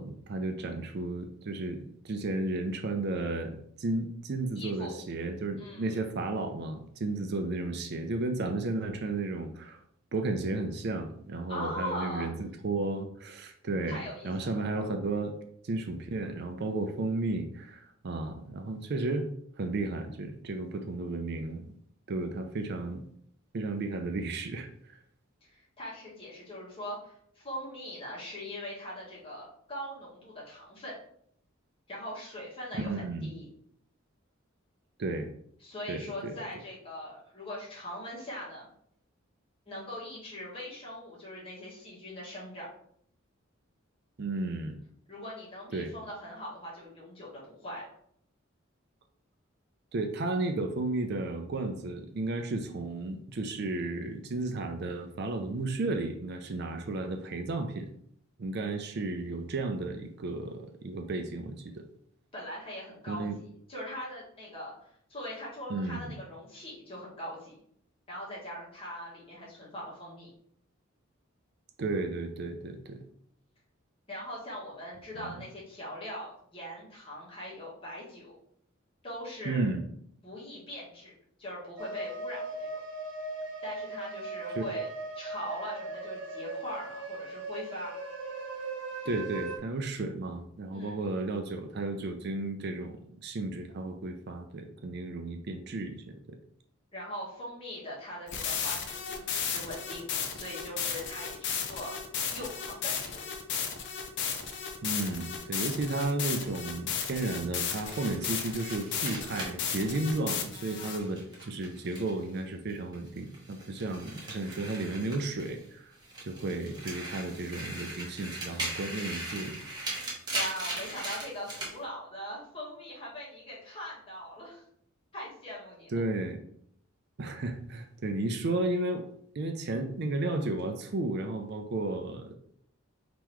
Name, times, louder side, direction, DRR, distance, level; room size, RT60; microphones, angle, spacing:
voice 1, 0.0-9.8 10.1-15.4 15.6-19.3 19.6-21.6 22.1-23.0 23.5-24.7 32.7-33.3 35.0-35.3 35.9-36.3 44.2-44.8 45.7-45.9 49.9-57.9 58.4-61.8 63.1-63.4 65.7-66.1 71.8-73.0 75.2-75.3 79.4-79.8 84.6-84.7 89.0-96.4 104.8-115.9 116.3-119.6 125.9-126.4 127.2-129.0 129.4-132.3, right 2 dB, 55° right, 6 dB, 0.4 m, -33 dB
voice 2, 4.5-5.0 5.6-6.0 11.5-12.3 13.9-14.6 25.4-30.9 31.9-33.5 35.6-38.7 39.7-42.7 45.1-47.8 62.3-64.7 65.1-67.5 68.1-70.3 74.1-78.3 79.0-79.7 80.2-81.1 81.4-82.8 83.6-84.9 85.1-87.9 90.7-91.0 96.9-101.9 102.3-103.3 120.3-124.6 125.1-125.9, equal, 25° left, -6 dB, 1.6 m, -41 dB
sound 1, 81.8-89.6, right 2 dB, 85° right, 1.0 m, -38 dB
sound 2, 98.3-111.0, left 7 dB, 60° left, 0.6 m, -34 dB
sound 3, 107.8-112.4 112.7-115.7 116.0-121.7, right 2 dB, 20° right, 1.3 m, -39 dB
3.7 x 2.9 x 4.5 m, 0.68 s
head